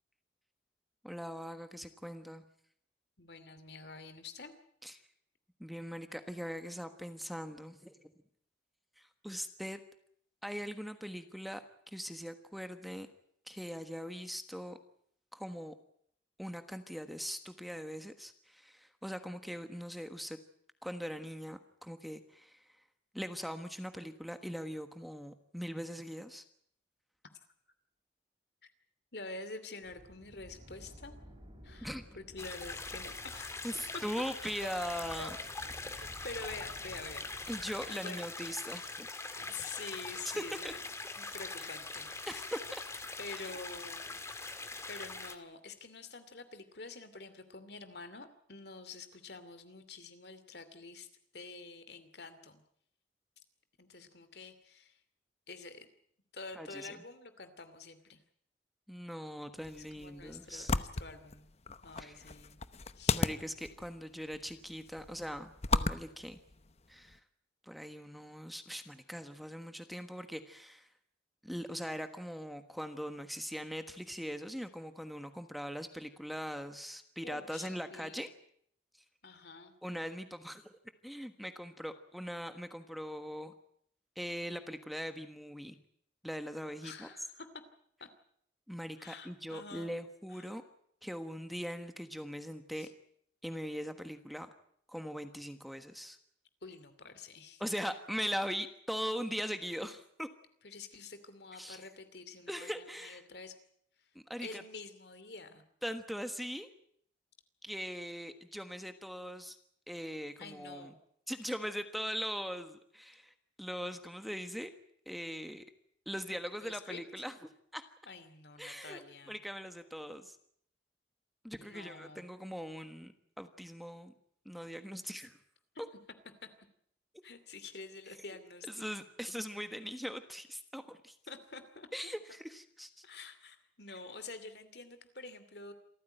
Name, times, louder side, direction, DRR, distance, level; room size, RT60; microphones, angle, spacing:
voice 1, 1.0-2.4 4.8-5.0 5.6-8.1 9.0-9.8 10.4-11.6 11.9-13.1 13.5-14.8 15.3-15.7 16.4-20.4 20.8-22.8 23.1-26.4 31.8-32.0 33.6-35.3 35.8-36.2 37.5-39.1 40.3-40.7 42.3-42.6 43.4-43.5 56.5-57.0 58.9-60.7 62.0-62.2 63.1-66.4 66.9-67.2 67.6-70.9 71.4-78.3 78.9-79.0 79.8-83.5 84.1-85.8 86.2-87.1 88.7-90.6 91.0-92.9 93.4-94.5 94.9-96.2 97.6-100.3 101.6-101.8 102.5-103.2 104.1-104.6 105.8-106.7 107.6-109.6 109.9-110.9 111.3-114.7 115.0-115.6 116.0-117.4 117.7-117.8 118.6-120.4 121.4-124.1 124.4-125.4 128.7-131.2 131.9-133.0 133.9-134.0, equal, ahead, 8 dB, 1.3 m, -41 dB
voice 2, 3.2-4.5 28.6-28.7 29.1-31.2 31.6-33.6 34.6-35.3 36.0-37.5 38.0-38.3 39.4-40.8 41.2-42.5 43.2-44.2 44.9-51.1 51.3-52.6 53.8-55.0 55.5-55.9 56.3-58.2 60.0-61.5 61.8-62.6 62.9-63.2 77.2-78.3 79.2-79.7 86.8-87.6 88.0-88.1 89.0-89.9 90.3-90.6 92.8-92.9 96.6-97.6 100.6-103.6 104.0-104.1 104.4-105.6 110.4-111.0 116.6-117.0 118.1-119.4 121.6-122.3 126.4-126.5 127.2-128.8 131.3-131.9 133.0-135.7, left 3 dB, 65° left, 11 dB, 2.6 m, -47 dB
sound 1, 29.8-37.9, equal, 30° right, 5.0 m, -54 dB
sound 2, 32.4-45.3, left 3 dB, 15° left, 1.8 m, -43 dB
sound 3, 59.6-67.2, left 3 dB, 35° left, 0.9 m, -37 dB
27.5 x 14.5 x 9.1 m, 0.68 s
head